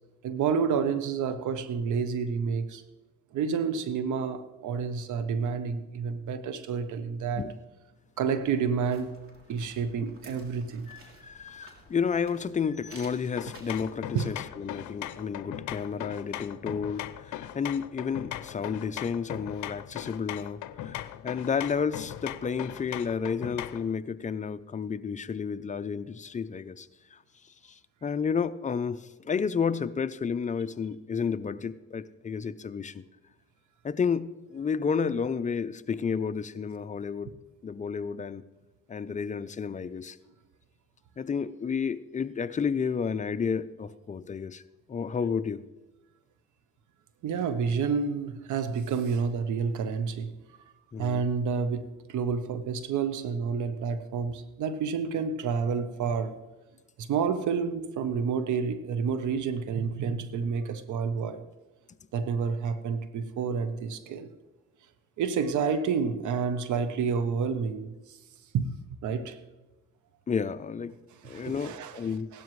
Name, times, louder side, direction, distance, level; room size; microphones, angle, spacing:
voice 1, 0.2-2.8 3.3-7.4 8.2-9.2 9.5-10.9 14.1-14.3 47.2-50.3 51.0-56.4 57.0-61.4 62.1-64.3 65.2-67.9 68.5-68.7 69.0-69.4 71.2-72.0 72.3-72.4, right 6 dB, 75° right, 0.9 m, -29 dB
sound 1, 8.3-13.9, right 2 dB, 45° right, 2.9 m, -54 dB
voice 2, 10.9-27.2 27.6-33.0 33.8-37.3 37.6-38.4 38.9-40.2 41.2-44.6 44.9-45.6 50.9-51.2 70.3-72.3, left 6 dB, 25° left, 0.5 m, -31 dB
sound 2, 13.4-23.9, left 12 dB, 75° left, 0.6 m, -39 dB
16.5 x 12.5 x 3.2 m
cardioid pair, 90°, 30 cm